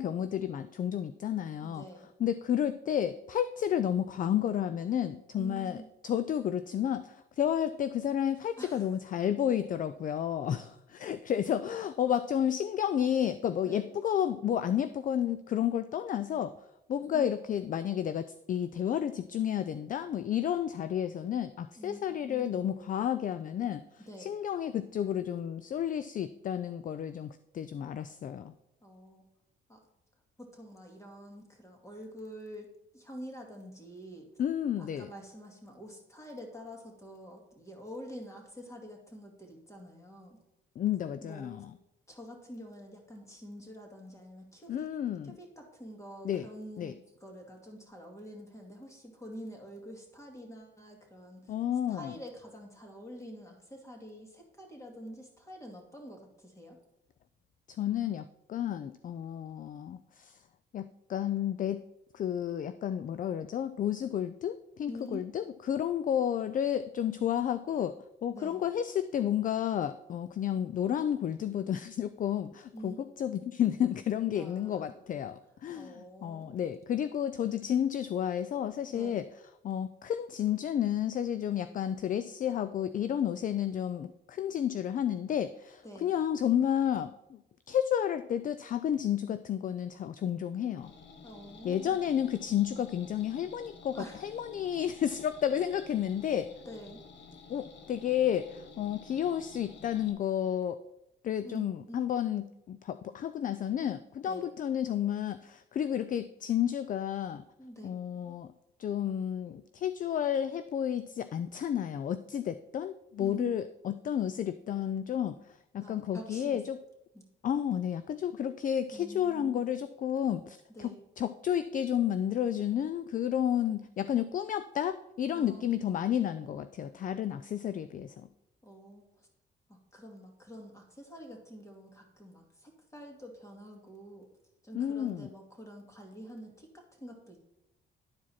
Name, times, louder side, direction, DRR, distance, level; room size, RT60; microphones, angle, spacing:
voice 1, 0.0-1.8 2.2-16.6 16.9-28.5 34.4-35.1 40.8-41.7 44.7-45.4 46.2-46.5 46.8-46.9 51.5-52.1 57.7-60.4 60.7-61.8 62.1-79.2 79.6-87.4 87.7-90.9 91.6-96.5 97.5-100.8 101.2-107.4 107.8-108.5 108.8-116.8 117.4-128.1 134.7-135.3, left 10 dB, 45° left, 12 dB, 0.4 m, -31 dB
voice 2, 1.6-2.1 5.3-5.9 8.6-8.9 13.7-14.0 17.1-17.3 21.8-22.6 24.0-24.3 28.8-29.2 29.7-29.8 30.4-32.7 32.9-34.3 34.8-40.4 41.2-41.5 42.1-44.9 45.2-51.5 51.9-56.8 64.9-65.2 68.3-68.6 72.7-73.0 74.3-74.9 75.7-76.6 78.9-79.2 85.8-86.1 91.2-92.0 93.9-94.3 96.7-97.0 101.4-102.1 104.3-104.5 107.6-108.0 113.2-113.5 115.8-116.6 117.1-117.2 118.9-119.7 120.7-121.0 125.3-125.6 128.6-129.3 129.7-134.3 134.6-137.4, equal, 15° left, 1 dB, 2.3 m, -47 dB
sound 1, 90.8-100.1, left 5 dB, 65° left, 1.1 m, -52 dB
11.0 x 4.7 x 4.3 m, 0.87 s
cardioid pair, 90°, 20 cm